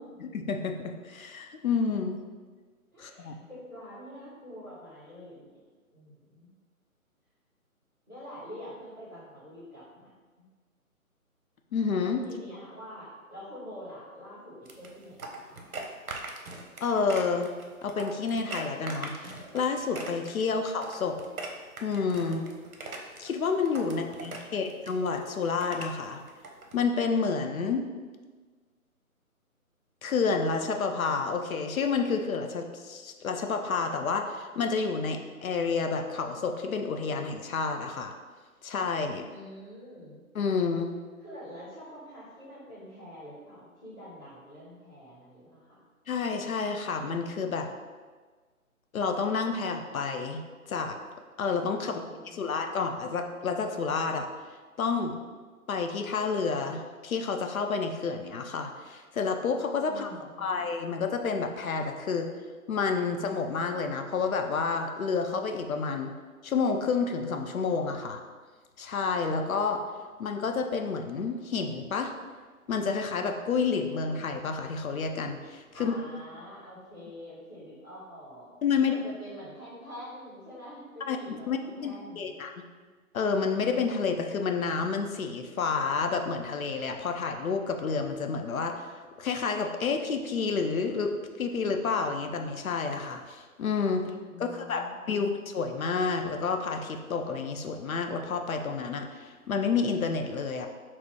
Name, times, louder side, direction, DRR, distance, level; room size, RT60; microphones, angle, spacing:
voice 1, 0.2-2.2 3.0-3.3 11.7-12.2 16.8-17.5 17.8-21.1 21.8-22.5 23.2-26.2 26.7-27.8 30.0-38.1 38.6-39.2 40.3-40.9 46.1-47.7 48.9-50.4 50.7-51.0 51.4-54.3 54.8-55.2 55.7-60.1 60.4-62.3 62.7-66.1 66.4-68.2 68.8-69.8 70.2-72.1 72.7-76.0 78.6-78.9 81.1-82.5 83.1-88.9 89.2-94.1 94.4-100.7, left 5 dB, 70° left, 5 dB, 0.5 m, -29 dB
voice 2, 2.9-5.6 5.9-6.5 8.1-10.1 12.2-15.7 23.8-24.7 39.3-40.2 41.2-45.9 51.8-52.4 59.8-60.6 75.7-82.4 94.3-95.4, equal, 10° left, -11 dB, 1.2 m, -46 dB
sound 1, 14.7-26.8, right 2 dB, 75° right, 0.8 m, -42 dB
4.3 x 2.0 x 4.6 m, 1.5 s
figure-of-eight pair, 145°, 43 cm